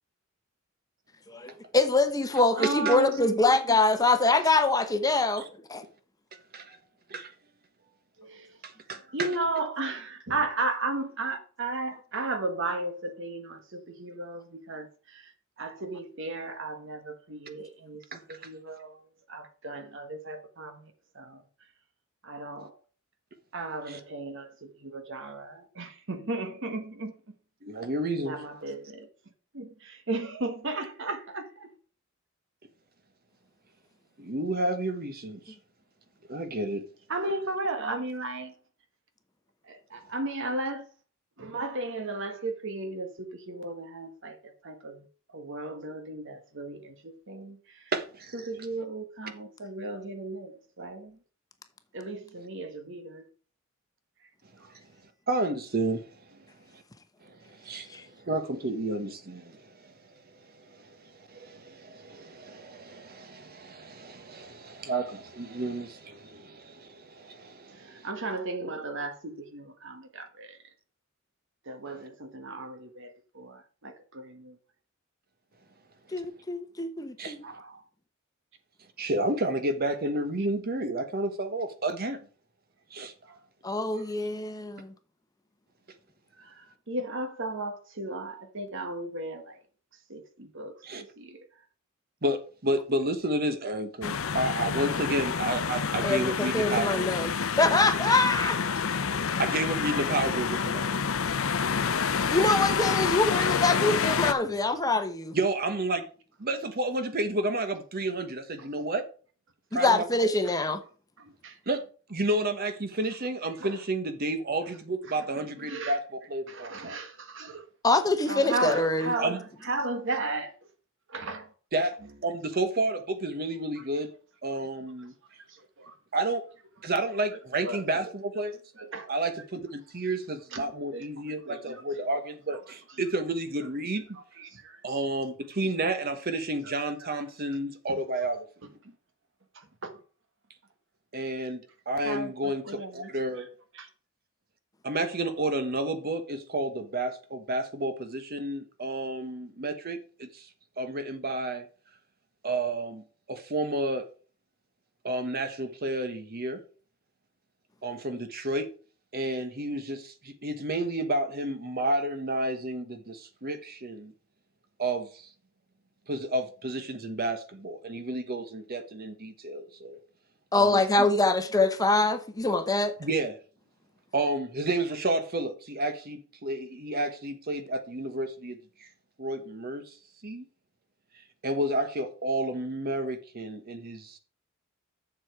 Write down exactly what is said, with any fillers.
It's Lindsay's fault because she brought up this black guy, so I said I gotta watch it now. You know, I I I'm I I I have a biased opinion on superheroes because, uh, to be fair, I've never created any superheroes. I've done other type of comics, so I don't. I have an opinion on the superhero genre. You have your reasons. Not my business. You have your reasons. I get it. I mean, for real. I mean, like, I mean, unless, my thing is, unless you're creating a superhero that has, like, a type of a world building that's really interesting, superhero comics are real hit and miss, right? At least to me as a reader. I understand. I completely understand. I completely understand. I'm trying to think about the last superhero comic I read that wasn't something I already read before, like a brand new one. Shit, I'm trying to get back into reading, period. I kind of fell off again. Oh, yeah. Yeah, I fell off too. I, I think I only read like sixty books this year. But but but listen to this, Erica. I, I once again I I, I gave up reading the Power Book. I gave up reading the Power Book. You know what, Dennis? You really got to get out of it. I'm proud of you. Yo, I'm like, but it's a twelve hundred page book. I'm like up three hundred. I said, you know what? You got to finish it now. No, you know what I'm actually finishing? I'm finishing the Dave Aldridge book about the one hundred greatest basketball players of all time. Oh, I thought you finished how, that already. How, um, how is that? That um, the so far the book is really really good. Um, I don't because I don't like ranking basketball players. I like to put them in tiers because it's a lot more easier. I like to avoid the arguments, but it's a really good read. Um, between that and I'm finishing John Thompson's autobiography, and I am going to order. I'm actually going to order another book. It's called the Bas- Basketball Position um, Metric. It's um, written by um, a former um, National Player of the Year um, from Detroit. And he was just, it's mainly about him modernizing the description of of positions in basketball. And he really goes in depth and in detail. So, Oh, um, like how we got a stretch five? You talking about that? Yeah. Um, his name is Rashard Phillips. He actually played. He actually played at the University of Detroit Mercy, and was actually an All-American in his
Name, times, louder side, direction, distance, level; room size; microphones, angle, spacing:
voice 1, 1.3-5.4 5.7-5.8 57.9-58.0 76.1-77.4 83.6-84.9 96.0-97.3 97.6-98.6 102.3-105.4 109.7-110.8 117.8-119.1 170.5-172.9, left 2 dB, 20° left, 0.9 m, -24 dB
voice 2, 2.6-3.2 8.3-8.5 9.1-15.3 15.6-19.0 19.3-21.4 22.2-22.7 23.5-27.3 28.2-29.1 29.5-31.7 37.1-38.5 39.7-40.9 41.4-45.0 45.3-47.9 48.3-51.2 51.9-53.2 67.8-70.6 71.6-74.6 77.4-77.8 83.2-83.4 83.9-84.1 86.4-89.6 90.1-91.5 100.1-100.6 104.7-104.8 111.2-111.6 113.6-113.8 115.4-116.0 116.5-117.6 118.3-120.5 121.1-121.5 124.5-124.6 125.5-125.9 127.6-127.8 128.8-129.1 129.5-129.6 130.5-132.2 134.4-135.0 136.6-136.7 137.0-137.1 138.8-138.9 139.5-140.0 142.0-143.4 143.7-143.9, right 2 dB, 65° right, 1.5 m, -35 dB
voice 3, 8.2-9.3 23.9-24.0 27.6-28.4 34.2-35.5 36.3-36.8 47.9-48.3 55.3-56.1 56.7-56.8 57.2-59.9 60.3-68.1 71.9-72.0 77.2-77.4 79.0-82.2 82.9-83.1 90.8-91.0 92.2-97.3 97.6-97.9 99.4-100.9 105.3-106.0 106.4-109.0 109.7-110.1 111.7-111.8 112.1-117.0 119.2-119.4 121.7-121.9 122.2-124.1 124.4-125.1 126.1-126.4 126.8-128.6 129.1-134.1 134.8-138.4 141.1-143.5 144.8-150.5 150.8-151.7 152.4-154.1 155.0-156.6 157.8-158.7 159.1-164.1 164.8-165.3 166.1-170.0 170.5-171.1 173.0-173.3 174.1-178.6 179.2-179.8 180.2-180.5 181.4-184.2, right 2 dB, 45° right, 1.2 m, -31 dB
sound 1, 94.0-104.3, left 6 dB, 80° left, 0.7 m, -28 dB
7.3 x 7.1 x 4.8 m
head